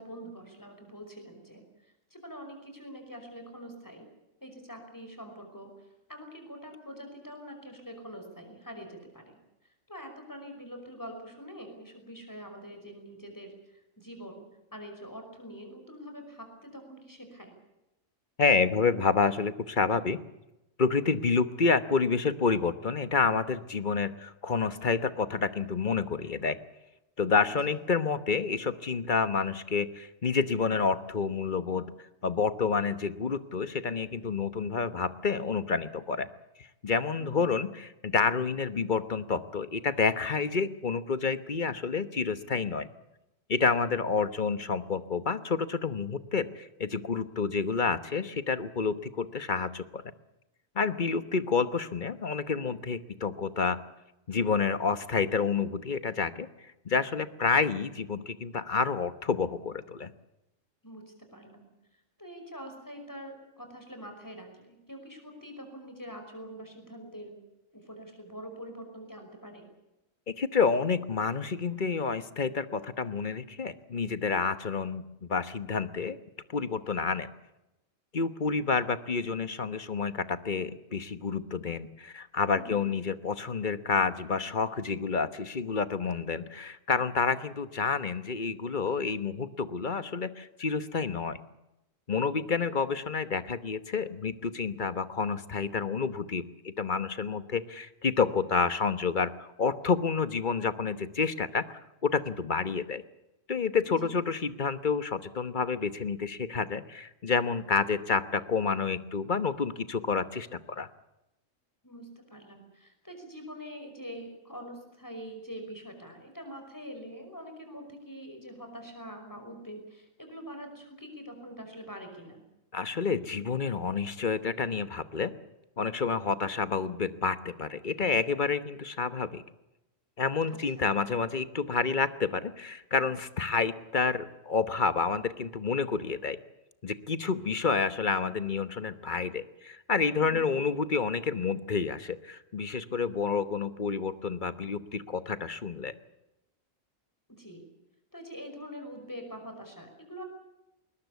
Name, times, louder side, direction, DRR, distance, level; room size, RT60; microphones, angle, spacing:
voice 1, 0.0-1.6 2.1-4.1 4.4-5.7 6.1-9.4 9.9-14.4 14.7-17.5 27.4-27.5 37.2-37.5 60.8-61.7 62.2-67.4 67.7-69.7 82.5-82.9 103.9-104.1 111.8-122.4 130.5-130.9 140.2-140.6 147.3-147.6 148.1-150.2, equal, 15° left, 5 dB, 5.6 m, -44 dB
voice 2, 18.4-20.2 20.8-26.6 27.2-36.3 36.6-42.9 43.5-50.0 50.7-53.8 54.3-56.5 56.8-60.1 70.4-76.2 76.5-77.3 78.1-91.4 92.1-103.0 103.5-110.9 122.7-125.3 125.8-129.4 130.2-136.4 136.8-145.9, left 5 dB, 40° left, 13 dB, 1.2 m, -29 dB
20.5 x 20.5 x 8.3 m, 0.94 s
omnidirectional pair, 1.3 m